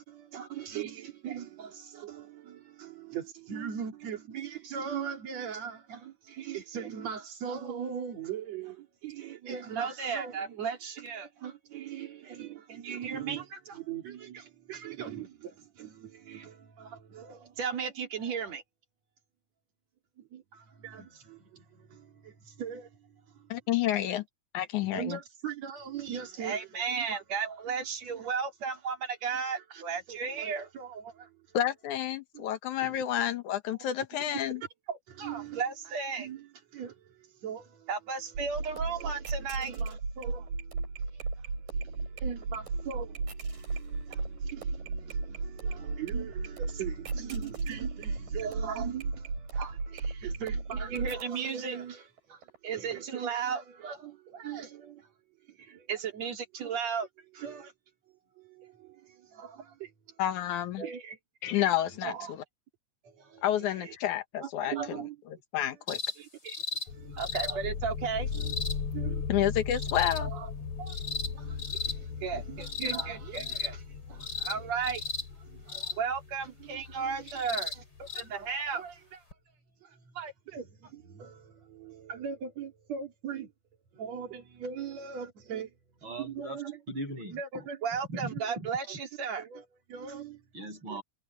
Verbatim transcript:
I'm leaving my soul. Cause you give me joy, yeah. It's in my soul. Hello there. God bless you. Can you hear me? Here we go. Here we go. Tell me if you can hear me. I can hear you. I can hear you. Amen. God bless you. Welcome, woman of God. Glad you're here. Blessings. Welcome, everyone. Welcome to the pen. Oh, blessing. Help us fill the room on tonight. In my soul. Can you hear the music? Is it too loud? Is the music too loud? Um, no, it's not too loud. I was in the chat. That's why I couldn't respond quick. Okay, but it's okay? The music is well. Good, good, good, good, good, good. All right. Welcome, King Arthur. In the house. Like this. I've never been so free. More than you love me. Um, good evening. Welcome. God bless you, sir. Yes, ma'am.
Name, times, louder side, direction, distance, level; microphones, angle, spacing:
voice 1, 0.3-0.9 1.2-1.5 3.1-3.2 3.5-5.7 6.5-8.7 9.5-12.1 12.4-12.5 12.8-13.4 13.9-14.1 14.7-15.3 17.6-18.6 22.6-22.8 24.9-29.0 29.2-30.9 35.2-36.4 36.8-36.9 37.4-37.6 37.9-39.7 40.2-40.3 42.2-43.1 46.0-46.3 46.8-47.9 48.3-49.0 49.6-49.7 50.4-51.9 52.6-54.0 54.4-54.7 55.9-57.1 57.4-57.5 60.8-61.0 62.0-62.2 64.7-65.1 67.2-68.3 69.0-69.1 70.2-70.5 72.2-72.4 72.8-73.7 74.5-75.0 76.0-77.7 78.3-78.8 80.2-80.6 82.1-83.5 84.0-85.7 86.3-86.7 87.3-89.6 89.9-90.3, right 6 dB, 55° right, 3.6 m, -35 dB
voice 2, 23.5-24.2 24.5-25.2 31.5-34.6 60.2-60.8 61.4-62.4 63.4-65.0 65.3-66.0 69.3-70.3, left 11 dB, 70° left, 2.4 m, -30 dB
sound 1, 38.4-51.7 52.2-52.6 52.9-53.0, right 3 dB, 85° right, 9.4 m, -35 dB
sound 2, 65.9-66.2 66.5-66.9 67.2-67.5 68.3-68.8 69.7-70.2 70.9-71.3 71.6-72.0 72.6-73.1 73.3-73.7 74.2-74.6 74.8-75.2 75.7-76.0 77.3-77.8 78.1-78.2 79.3-79.4, left 4 dB, 30° left, 7.7 m, -35 dB
sound 3, 66.9-78.3, left 6 dB, 55° left, 3.4 m, -38 dB
voice 3, 86.0-87.7 88.1-88.7 90.5-91.0, right 1 dB, 35° right, 8.3 m, -40 dB
omnidirectional pair, 3.8 m